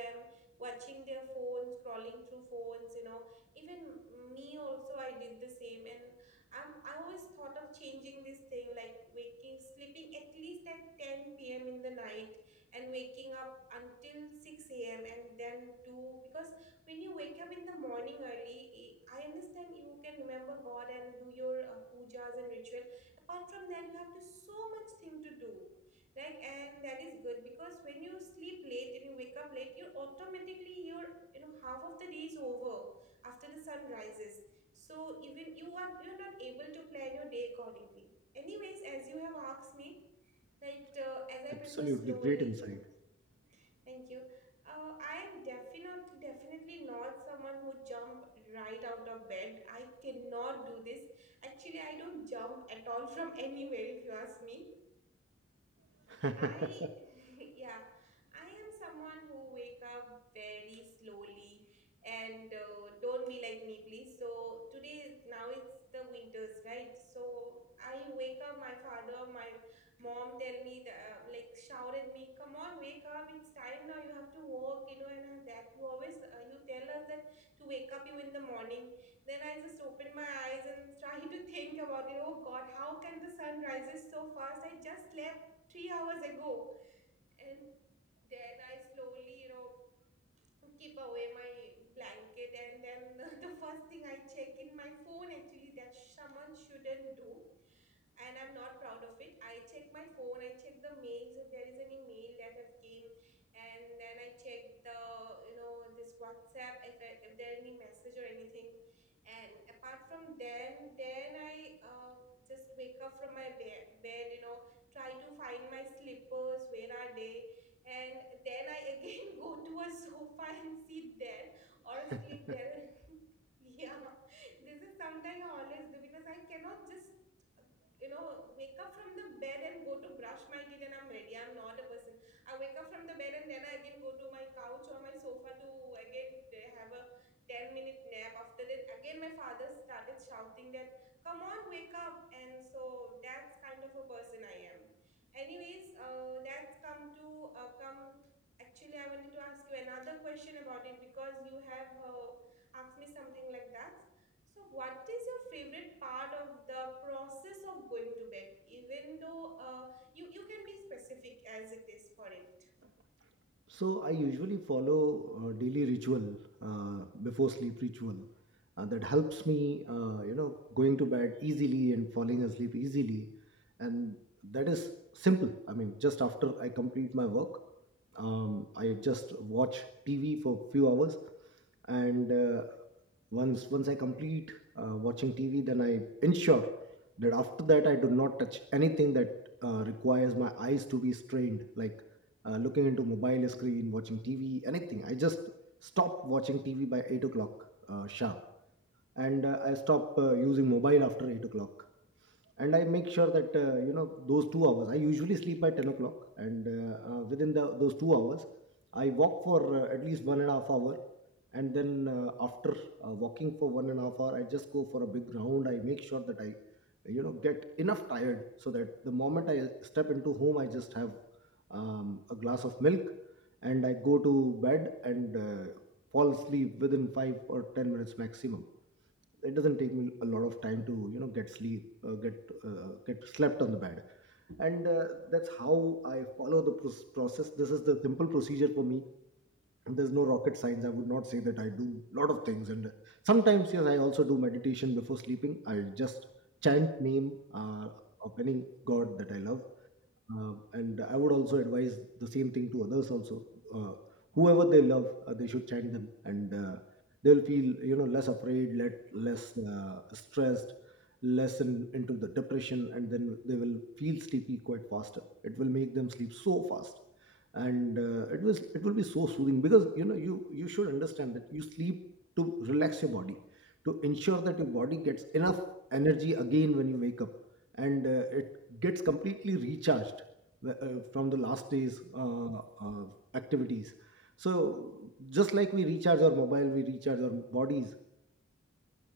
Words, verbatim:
them watching their phones, scrolling through phones, you know. Even me also, I did the same, and I'm, I always thought of changing this thing, like waking, sleeping at least at ten p m in the night and waking up until six a m and then do, because when you wake up in the morning early, I understand you can remember God and do your uh, pujas and ritual. Apart from that, you have to so much thing to do, right? And that is good, because when you sleep late and you wake up late, you automatically your, you know, half of the day is over after the sun rises. So even you are you're not able to plan your day accordingly. Anyways, as you have asked me, like uh, as I prefer Absolutely, great slowly. insight. Thank you. Uh, I am definitely, definitely not someone who jump right out of bed. I cannot do this. Actually, I don't jump at all from anywhere, if you ask me. I, yeah, I am someone who wake up very slowly, and uh, don't be like me, please. So today, now it's the winters, right? So I wake up. My father, my mom tell me that, uh, like shout at me, "Come on, wake up! It's time now. You have to work, you know." And that you always uh, you tell us that to wake up you in the morning. Then I just open my eyes and try to think about it. Oh God, how can the sun rises so fast? I just slept three hours ago. And then I slowly, you know, keep away my blanket, and then the first thing I check in my phone, actually, that someone shouldn't do, and I'm not proud of it. I check my phone, I check the mails if there is any mail that have came, and then I check the, you know, this WhatsApp if, I- if there any message or anything. And apart from then, then I uh, just wake up from my bed, bed, you know, try to find my slippers, where are they, and then I again go to a sofa and sit there or sleep there. Yeah, this is something I always do, because I cannot just, you know, wake up from the bed and go to brush my teeth and I'm ready. I'm not a person. I wake up from the bed and then I again go to my couch or my sofa to again uh, have a ten minute nap. After that, again, my father started shouting that, come on, wake up. And so that's kind of a person I am. Anyways, uh, that's come to uh, come. Actually, I wanted to ask you another question about it, because you have uh, asked me something like that. So, what is your favorite part of the process of going to bed? Even though uh, you you can be specific as it is for it. So I usually follow a daily ritual uh, before sleep ritual uh, that helps me, uh, you know, going to bed easily and falling asleep easily, and that is simple. I mean, just after I complete my work, um, I just watch T V for a few hours, and uh, once once I complete uh, watching T V, then I ensure that after that I do not touch anything that uh, requires my eyes to be strained, like uh, looking into mobile screen, watching TV, anything. I just stop watching TV by eight o'clock uh, sharp, and uh, I stop uh, using mobile after eight o'clock, and I make sure that uh, you know, those two hours, I usually sleep by ten o'clock, and uh, uh, within the, those two hours, I walk for uh, at least one and a half hour, and then uh, after uh, walking for one and a half hour, I just go for a big round. I make sure that I, you know, get enough tired, so that the moment I step into home, I just have um, a glass of milk, and I go to bed and uh, fall asleep within five or ten minutes maximum. It doesn't take me a lot of time to, you know, get sleep, uh, get uh, get slept on the bed, and uh, that's how I follow the proc- process. This is the simple procedure for me. There's no rocket science. I would not say that I do a lot of things, and sometimes, yes, I also do meditation before sleeping. I just chant name uh, of any god that I love, uh, and I would also advise the same thing to others also. uh, Whoever they love, uh, they should chant them, and uh, they'll feel, you know, less afraid, let, less uh, stressed, less in, into the depression, and then they will feel sleepy quite faster. It will make them sleep so fast, and uh, it was it will be so soothing, because you know, you you should understand that you sleep to relax your body, to ensure that your body gets enough energy again when you wake up, and uh, it gets completely recharged uh, from the last day's uh, uh, activities. So just like we recharge our mobile, we recharge our bodies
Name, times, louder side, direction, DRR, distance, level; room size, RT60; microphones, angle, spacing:
voice 1, 0.0-34.4 34.7-38.1 38.3-40.0 40.6-42.8 43.5-54.7 56.4-85.4 85.7-87.0 87.4-87.7 88.2-89.8 90.6-97.4 97.7-108.7 109.2-112.2 112.5-114.7 114.9-123.2 123.6-127.1 127.6-127.7 128.0-140.9 141.2-144.8 145.3-148.2 148.6-152.4 152.7-154.0 154.6-162.7 164.4-164.5 259.1-259.3, right 2 dB, 40° right, 6 dB, 6.6 m, -46 dB
voice 2, 41.7-42.8 56.1-56.5 56.8-56.9 163.7-168.3 168.8-173.3 173.8-174.2 174.4-177.5 178.1-181.2 181.9-182.7 183.3-186.7 187.2-189.3 189.6-191.9 192.4-195.4 195.8-197.5 197.8-198.4 199.2-201.7 202.6-208.4 208.9-211.0 211.5-216.5 217.0-221.1 221.7-223.0 223.6-225.7 226.1-228.6 229.4-234.0 234.6-239.0 239.9-246.2 246.6-247.9 248.2-249.6 250.3-254.0 254.3-256.8 257.2-260.6 261.2-265.1 265.4-266.9 267.2-271.9 272.4-277.3 277.7-280.1 280.6-288.0, right 2 dB, 70° right, 7 dB, 1.5 m, -31 dB
24.0 x 23.5 x 7.0 m, 0.81 s
head